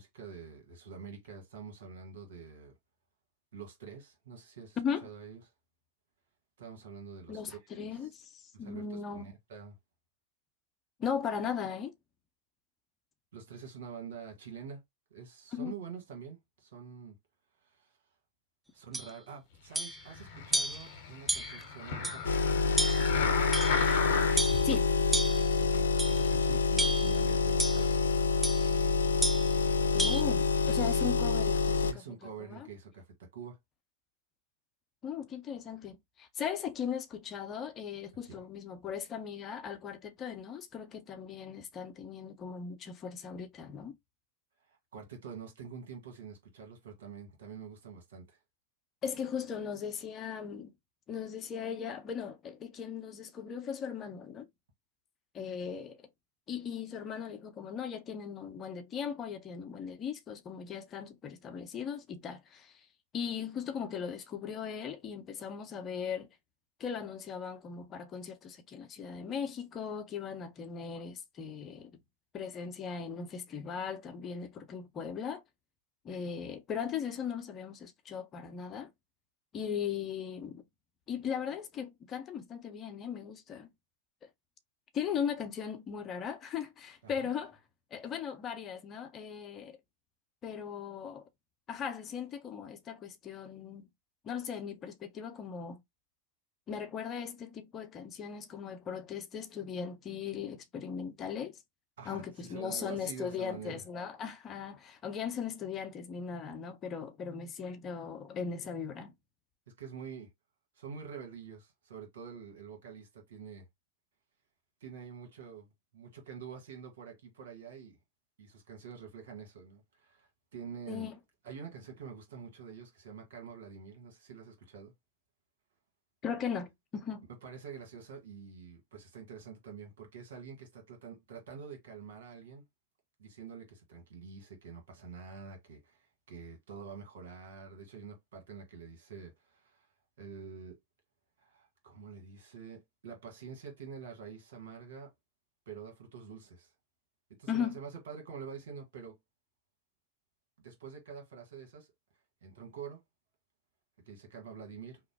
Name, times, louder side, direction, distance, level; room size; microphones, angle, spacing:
voice 1, 0.0-2.8 3.5-5.4 6.6-8.1 8.5-9.8 13.3-14.8 15.1-17.2 17.6-18.0 18.7-23.4 25.6-28.0 31.9-33.6 38.3-38.4 44.6-48.4 87.0-87.3 102.0-103.8 109.8-110.3 110.8-113.6 114.8-118.0 118.4-121.1 121.4-124.9 127.4-132.6 133.2-139.9 140.2-140.8 141.4-145.1 145.6-146.7 147.4-149.2 150.6-151.9 152.4-153.0 154.1-155.0, right 6 dB, 70° right, 1.5 m, -47 dB
voice 2, 4.8-5.1 7.3-9.3 11.0-11.9 15.5-15.7 24.6-24.9 29.9-32.0 32.4-32.7 35.0-43.9 49.0-50.7 51.1-54.5 55.3-56.1 56.5-62.8 63.1-66.3 66.8-71.9 72.3-75.4 76.0-78.9 79.5-80.6 81.1-83.7 84.2-84.3 84.9-87.6 87.9-89.8 90.4-91.3 91.7-93.9 94.2-95.8 96.7-101.6 102.0-109.1 120.9-121.2 126.2-127.2 147.5-147.8, left 7 dB, 30° left, 0.7 m, -38 dB
sound 1, 18.9-19.1 19.8-20.0 20.5-20.9 21.3-21.6 22.0-22.2 22.8-23.1 23.5-23.9 24.4-24.7 25.1-25.5 26.0-26.2 26.8-27.2 27.6-27.9 28.4-28.7 29.2-29.5 30.0-30.2, right 1 dB, 5° right, 0.3 m, -32 dB
sound 2, 20.1-24.6 25.2-25.3, left 6 dB, 60° left, 1.0 m, -35 dB
sound 3, 22.2-31.9, left 4 dB, 85° left, 0.3 m, -27 dB
3.0 x 2.1 x 4.1 m
hypercardioid pair, 100°, 0 cm